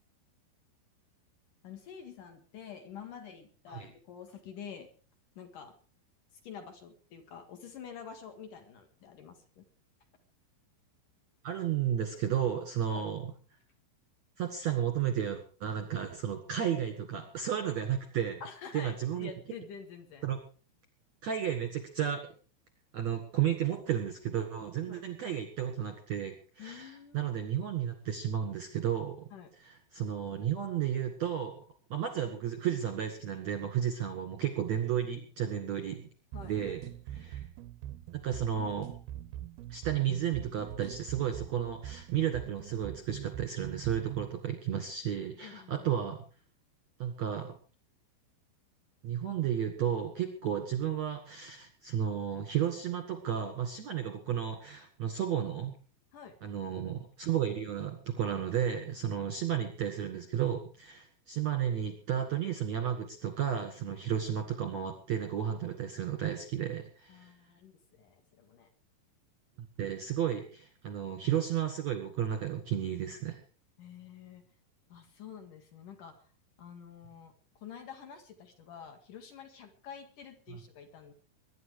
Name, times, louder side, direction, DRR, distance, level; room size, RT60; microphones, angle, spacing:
voice 1, 1.6-4.9 5.4-5.8 6.4-9.6 12.9-13.1 18.4-20.3 24.9-25.0 26.6-27.3 29.3-29.5 36.3-37.3 45.4-45.9 56.1-56.3 59.0-59.3 67.1-68.7 73.8-74.4 74.9-76.1 76.6-81.1, left 7 dB, 60° left, 6 dB, 2.4 m, -48 dB
voice 2, 11.4-13.2 14.4-18.4 18.7-19.3 20.2-20.4 21.2-22.3 22.9-29.3 29.6-31.6 31.9-36.1 36.4-36.8 37.1-37.5 38.2-39.0 39.7-46.2 47.0-47.6 49.0-55.8 56.4-67.3 69.6-73.4, right 9 dB, 65° right, 6 dB, 1.8 m, -33 dB
sound 1, 36.3-44.3, right 13 dB, 85° right, 2.2 m, -43 dB
23.0 x 10.5 x 4.9 m, 0.38 s
omnidirectional pair, 5.9 m